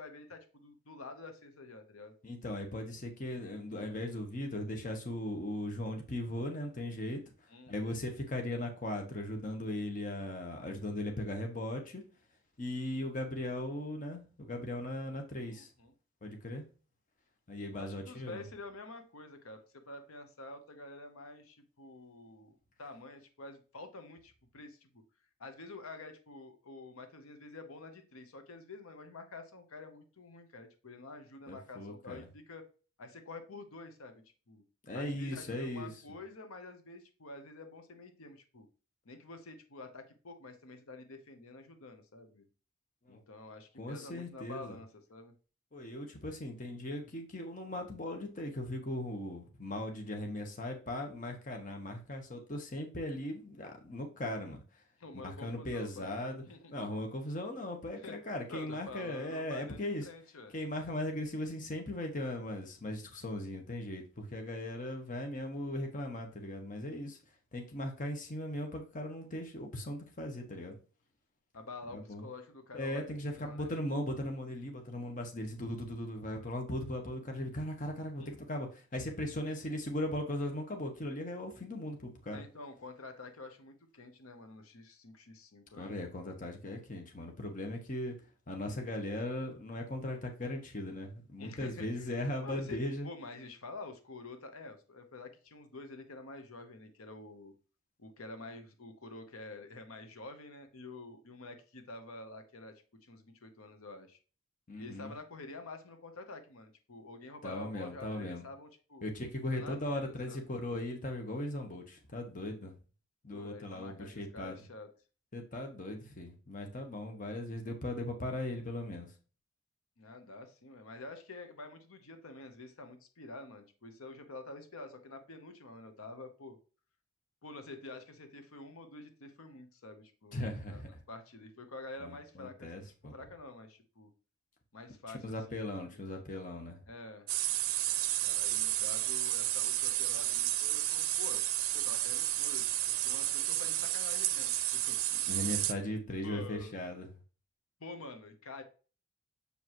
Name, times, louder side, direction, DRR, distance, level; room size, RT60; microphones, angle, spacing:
voice 1, 0.0-2.1 7.5-8.0 15.4-15.9 17.7-25.0 25.4-32.6 33.0-34.6 34.9-38.7 39.0-42.4 43.1-45.3 55.0-56.7 58.0-58.2 58.5-60.5 71.5-73.7 78.2-78.3 82.3-86.1 91.4-92.1 92.4-97.5 98.0-102.7 103.0-104.2 104.8-109.0 109.5-110.5 113.3-114.9 120.0-126.6 127.4-130.8 131.1-132.8 133.1-134.1 134.7-136.1 136.9-137.3 138.2-141.4 141.7-145.0 145.4-145.6 146.2-146.7 147.8-148.6, left 3 dB, 90° left, 7 dB, 1.0 m, -48 dB
voice 2, 2.2-7.2 7.7-12.0 12.6-15.7 16.2-16.6 17.5-18.4 31.5-32.3 34.8-35.9 43.1-43.2 43.8-44.8 45.7-54.6 55.1-56.4 56.7-60.0 60.5-67.2 67.5-70.8 71.9-72.3 72.7-82.4 85.8-88.2 88.5-93.1 104.7-105.1 107.4-108.4 109.0-112.7 113.2-114.6 115.3-119.1 130.3-131.0 132.0-133.1 135.2-136.8 145.3-147.0, left 1 dB, 35° left, 3 dB, 1.0 m, -38 dB
sound 1, 137.3-145.7, right 14 dB, 80° right, 0.4 m, -31 dB
6.7 x 4.8 x 3.0 m, 0.36 s
head